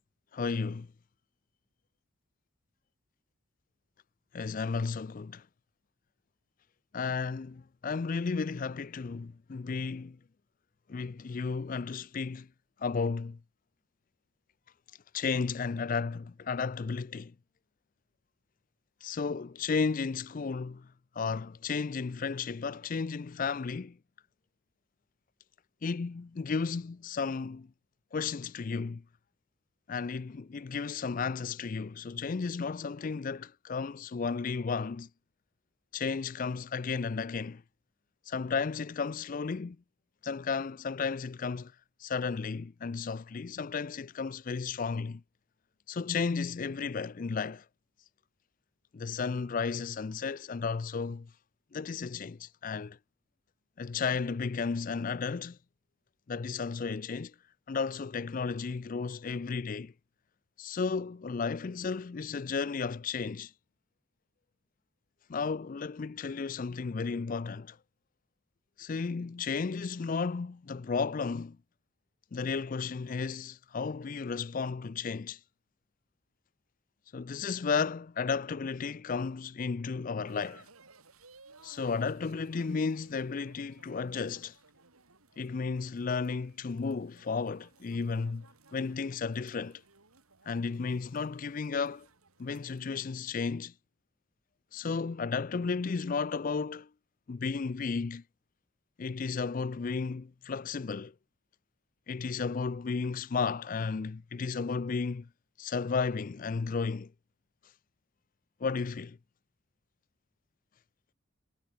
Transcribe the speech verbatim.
How are you? Yes, I'm also good. And I'm really very happy to be with you and to speak about change and adapt- adaptability. So, change in school, or change in friendship, or change in family, it gives some questions to you and it, it gives some answers to you. So, change is not something that comes only once, change comes again and again. Sometimes it comes slowly, sometimes, sometimes it comes suddenly and softly, sometimes it comes very strongly. So, change is everywhere in life. The sun rises and sets, and also that is a change. And a child becomes an adult, that is also a change. And also, technology grows every day. So, life itself is a journey of change. Now, let me tell you something very important. See, change is not the problem. The real question is how we respond to change. So, this is where adaptability comes into our life. So, adaptability means the ability to adjust, it means learning to move forward even when things are different, and it means not giving up when situations change. So, adaptability is not about being weak, it is about being flexible. It is about being smart and it is about being surviving and growing. What do you feel?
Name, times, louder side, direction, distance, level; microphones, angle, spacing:
voice 1, 0.3-0.9 4.3-5.4 6.9-10.2 10.9-12.5 12.8-13.4 15.1-17.3 19.0-20.9 21.2-24.0 25.8-27.7 28.1-29.0 29.9-35.1 35.9-37.6 38.3-39.8 40.2-41.7 42.0-45.2 45.9-47.6 48.9-51.3 51.7-53.0 53.8-55.6 56.3-57.3 57.7-59.9 60.6-63.5 65.3-67.8 68.8-71.6 72.3-75.4 77.1-80.7 81.6-84.5 85.4-88.5 88.7-89.8 90.5-92.1 92.4-93.7 94.7-96.9 97.3-98.2 99.0-101.1 102.1-105.3 105.6-107.1 108.6-109.2, left 5 dB, 40° left, 0.4 m, -33 dB
sound 1, 80.3-92.9, right 4 dB, 85° right, 4.4 m, -61 dB
head